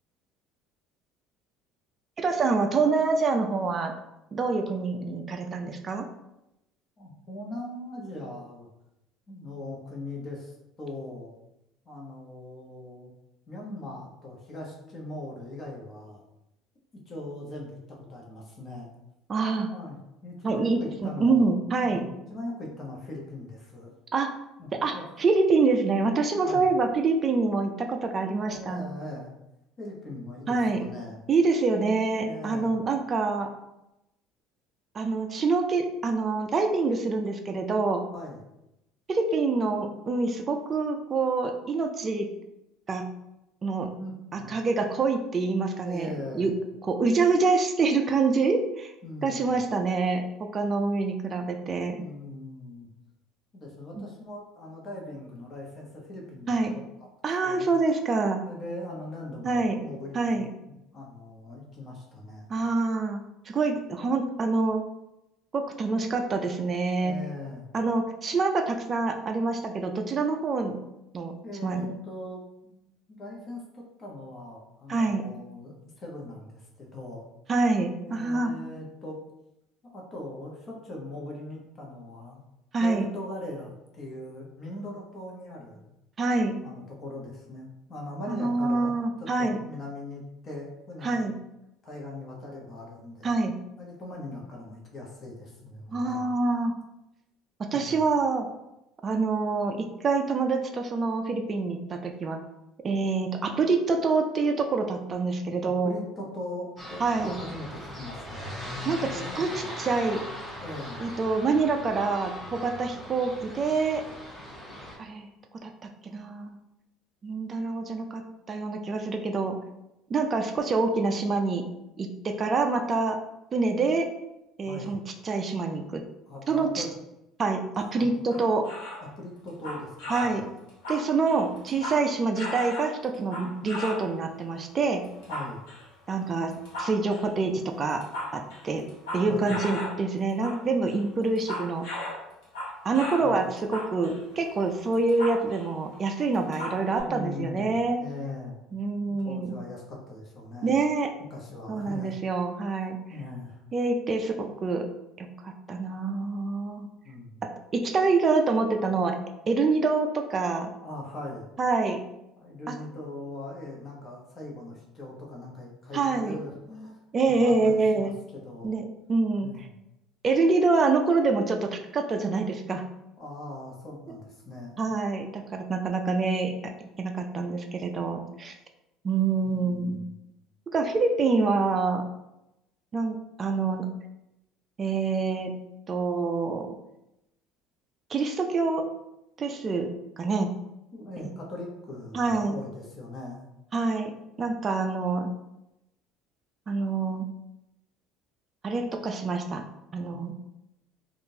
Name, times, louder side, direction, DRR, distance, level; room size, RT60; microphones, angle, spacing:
voice 1, 2.2-3.9 4.3-6.1 19.3-19.7 20.4-22.0 24.1-24.3 24.8-28.8 30.5-30.8 31.3-33.5 34.9-38.0 39.1-42.3 42.9-43.0 43.6-43.9 44.3-46.1 46.3-46.5 46.8-48.9 49.2-52.0 54.0-54.1 56.5-56.8 57.2-58.4 59.4-59.8 60.1-60.5 62.5-64.8 65.5-67.2 67.7-70.8 71.1-71.3 71.6-71.9 74.9-75.2 77.5-78.5 82.7-83.1 86.2-86.6 88.3-89.6 91.0-91.4 93.2-93.6 95.9-96.7 97.6-98.5 99.0-99.8 100.0-102.4 102.8-106.1 107.0-107.4 108.8-109.5 109.8-110.2 111.0-114.0 115.0-115.3 115.6-116.6 117.2-119.6 120.1-121.6 122.0-123.2 123.5-124.1 124.6-126.0 126.5-126.8 127.4-128.6 130.1-130.4 130.9-135.0 136.1-136.5 136.8-138.0 138.3-138.8 139.1-141.8 142.8-148.0 148.7-149.6 150.6-151.1 151.7-153.0 153.7-154.8 155.2-156.9 157.7-159.2 159.5-160.7 161.6-162.0 165.9-166.4 167.1-168.2 168.6-168.8 169.1-169.7 170.2-172.8 174.1-174.2 174.8-176.7 177.0-178.5 179.0-180.0 180.7-182.0 182.9-183.9 184.8-185.5 185.9-186.7 188.1-188.8 189.4-189.9 190.2-190.5 192.1-192.6 193.7-194.1 194.4-195.3 196.7-197.3 198.6-199.6 199.9-200.3, right 3 dB, 30° right, 4 dB, 0.4 m, -26 dB
voice 2, 7.0-8.7 9.3-11.3 11.8-13.1 13.5-16.2 17.1-18.9 19.7-20.0 20.2-21.5 21.8-23.9 24.6-25.0 26.4-26.6 28.4-29.3 29.8-31.2 32.2-32.8 38.1-38.4 44.0-44.5 45.8-46.5 49.0-49.6 51.8-52.9 53.5-56.8 57.4-57.7 58.4-60.4 60.9-62.5 67.0-67.7 71.4-72.8 73.1-77.2 78.0-79.2 79.8-82.4 82.8-85.9 86.6-91.3 91.8-93.3 93.8-96.3 97.7-98.0 105.6-108.6 109.1-109.4 110.6-111.1 124.6-125.0 126.3-126.9 127.8-128.1 129.0-130.5 135.3-135.6 139.2-139.6 143.2-143.4 146.9-148.6 149.2-150.7 151.3-152.2 153.1-153.6 157.0-157.4 160.8-161.5 162.4-168.7 169.4-169.7 173.2-174.9 179.4-180.1 190.9-193.5 200.1-200.3, left 1 dB, 35° left, -1 dB, 0.9 m, -40 dB
sound 1, 106.8-114.9, left 1 dB, 5° left, 1.2 m, -39 dB
sound 2, 128.3-129.1 129.5-130.4 130.7-132.1 132.4-134.1 135.0-135.9 136.5-137.3 137.8-140.0 140.3-140.6 140.9-143.3 143.6-145.7 145.9-146.0 146.3-147.0, left 1 dB, 80° left, 1.3 m, -36 dB
3.5 x 2.5 x 2.7 m, 0.89 s
supercardioid pair, 110°, 0 cm